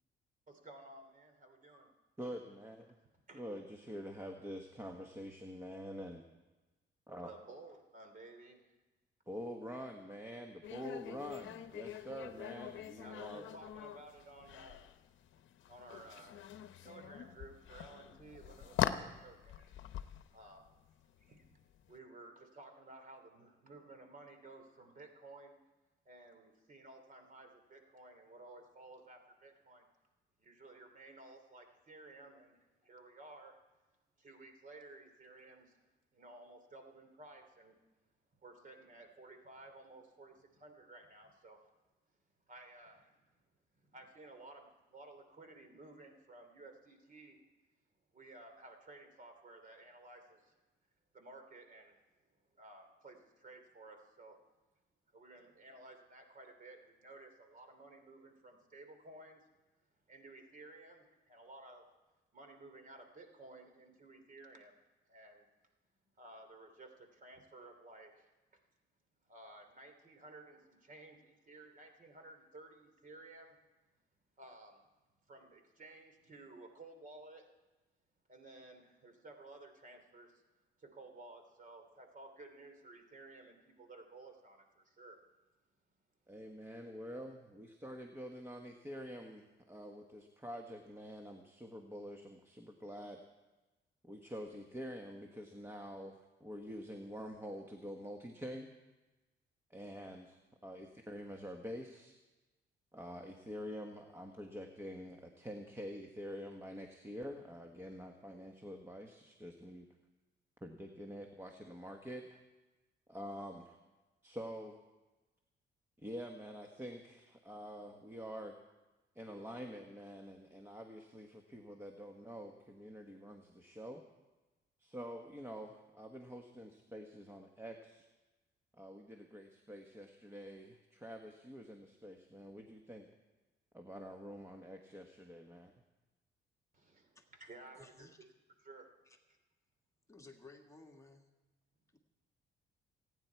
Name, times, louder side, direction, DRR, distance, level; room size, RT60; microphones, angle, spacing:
voice 1, 0.5-1.9 3.3-3.4 7.2-8.8 13.0-14.8 15.7-16.4 16.8-19.7 20.3-20.7 21.2-21.6 21.9-25.5 26.0-29.9 30.4-33.6 34.2-37.8 38.3-41.7 42.5-43.4 43.7-47.4 48.1-50.6 51.1-51.9 52.2-54.4 55.1-59.5 60.1-61.8 62.3-64.8 65.1-65.5 66.2-68.6 69.2-73.6 74.4-74.8 75.3-77.5 78.3-80.4 80.8-85.2 136.7-138.1 138.6-138.9, right 2 dB, 40° right, 6 dB, 2.9 m, -55 dB
voice 2, 2.2-2.9 3.3-6.2 7.1-7.3 9.3-13.5 86.3-93.2 94.0-98.7 99.7-102.1 102.9-109.9 110.6-112.4 113.1-113.8 114.2-114.8 116.0-118.5 119.1-124.0 124.8-128.1 128.8-133.1 133.7-135.7, equal, 10° right, 3 dB, 1.3 m, -47 dB
sound 1, 10.6-21.9, left 11 dB, 75° left, 0.8 m, -43 dB
voice 3, 137.7-138.2 139.1-139.2 140.1-141.3 141.9-142.0, left 3 dB, 15° left, 2 dB, 1.8 m, -57 dB
27.5 x 9.8 x 4.6 m, 1.1 s
cardioid pair, 90°, 20 cm